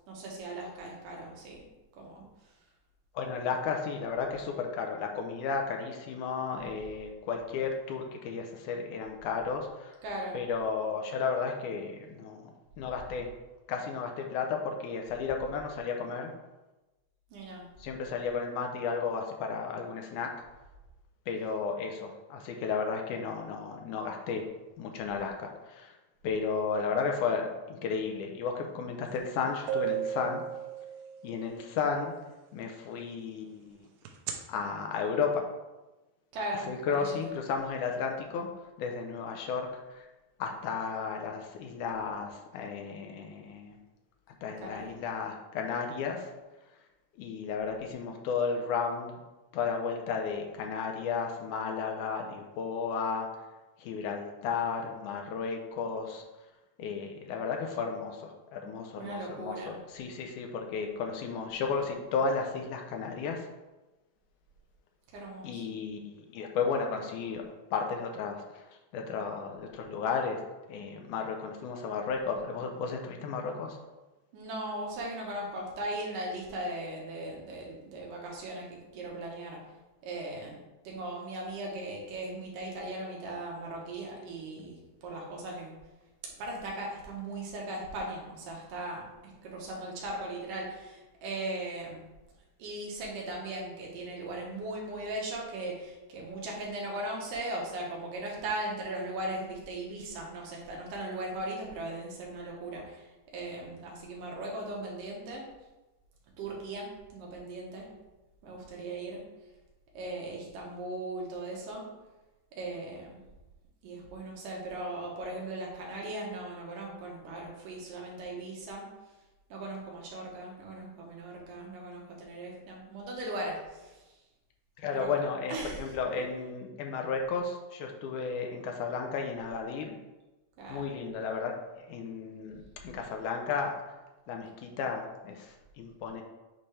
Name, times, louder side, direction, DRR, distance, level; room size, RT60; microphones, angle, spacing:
voice 1, 0.1-1.6 1.9-2.2 10.0-10.4 17.3-17.7 36.3-37.4 44.6-44.9 59.0-59.8 65.1-65.6 74.3-79.6 80.0-80.6 80.8-85.7 86.4-92.1 92.6-105.4 106.4-107.9 108.4-109.2 109.9-111.8 112.5-113.2 113.8-118.9 119.5-124.0 124.9-125.1 125.5-126.0 130.6-130.8, right 1 dB, 70° right, -2 dB, 2.7 m, -38 dB
voice 2, 3.2-10.0 10.3-13.3 13.7-16.3 17.8-20.3 21.3-24.5 24.8-26.0 26.2-30.4 31.2-32.1 32.5-33.8 34.5-35.5 36.7-38.5 38.8-40.1 40.4-43.8 44.3-46.3 47.2-49.2 49.5-53.3 53.8-56.2 56.8-63.5 65.4-68.6 68.9-70.4 70.7-73.8 124.8-130.0 130.7-131.6 131.9-133.8 134.3-136.2, left 5 dB, 80° left, 2 dB, 1.8 m, -33 dB
sound 1, 29.2-29.3 29.7-31.4 34.1-34.3, right 10 dB, 90° right, 2.4 m, -33 dB
8.8 x 4.2 x 3.3 m, 1.1 s
omnidirectional pair, 4.2 m